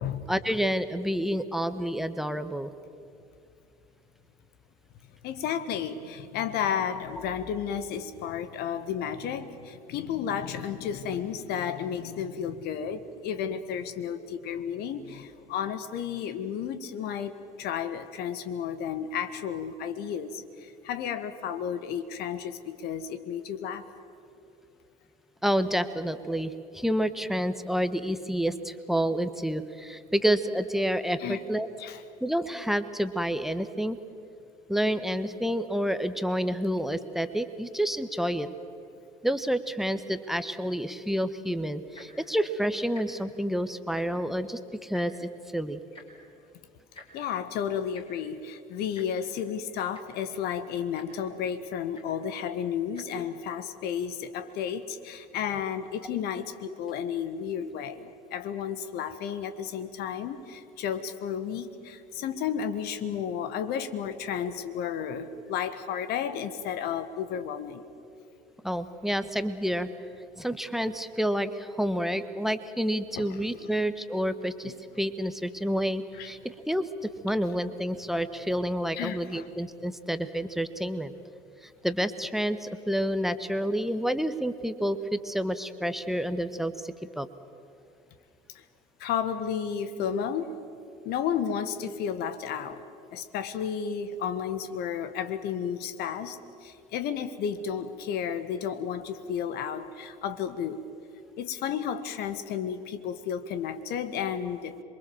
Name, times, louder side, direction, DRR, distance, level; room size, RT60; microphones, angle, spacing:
voice 1, 0.3-2.7 25.4-31.7 32.2-34.0 34.7-38.5 39.2-45.8 56.7-56.8 57.6-57.7 63.1-63.2 68.6-69.9 70.4-81.1 81.8-87.3 90.1-90.2 91.9-92.0 99.2-99.3 104.8-104.9, equal, ahead, 12 dB, 1.2 m, -29 dB
voice 2, 5.2-23.8 31.2-31.4 31.8-32.0 47.1-67.8 73.1-73.7 74.6-74.7 76.1-76.3 78.9-79.5 88.5-88.6 89.0-90.5 91.0-92.8 93.1-100.8 101.4-104.8, left 8 dB, 50° left, 11 dB, 1.6 m, -32 dB
Tick-tock, 41.8-42.2 42.9-43.1 43.4-43.5 43.8-44.3 44.9-45.1 45.9-46.1 46.9-47.1 47.9-48.1 48.9-49.1 49.7-49.8 49.9-50.2 50.9-51.1 51.9-52.1 52.9-53.1 53.8-53.9, left 2 dB, 25° left, 5.3 m, -49 dB
27.0 x 23.5 x 7.2 m, 2.6 s
figure-of-eight pair, 60°, 21 cm